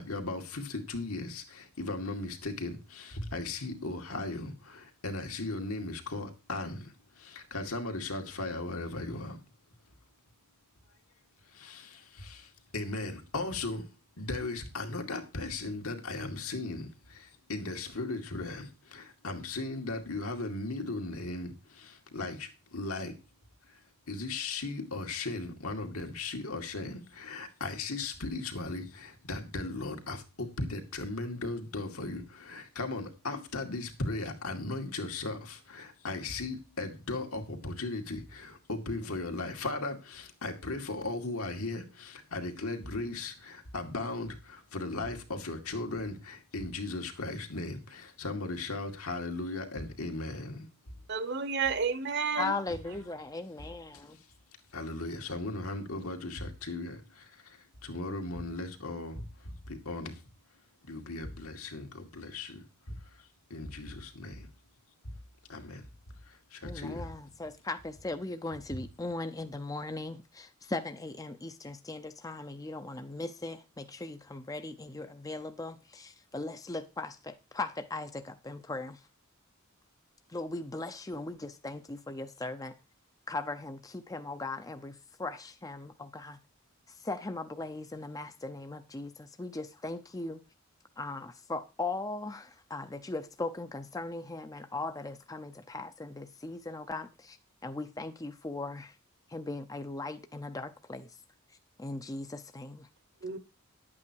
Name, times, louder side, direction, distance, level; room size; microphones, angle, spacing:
voice 1, 0.0-6.9 7.2-9.4 11.6-11.9 12.2-12.4 12.7-13.8 14.2-16.9 17.5-21.5 22.1-22.5 22.7-23.1 24.1-50.7 54.7-57.0 57.8-59.2 59.9-60.1 60.9-62.6 63.5-64.5 65.5-65.8 66.5-67.1 68.7-68.8, left 2 dB, 75° left, 2.3 m, -37 dB
voice 2, 51.1-52.6 103.2-103.4, right 5 dB, 50° right, 1.1 m, -31 dB
voice 3, 52.4-54.2 66.6-79.0 80.3-82.7 83.3-84.9 85.2-86.4 87.0-90.4 91.0-97.4 97.6-98.9 99.3-101.1 101.8-102.9, left 2 dB, 15° left, 0.6 m, -38 dB
11.0 x 8.6 x 4.6 m
head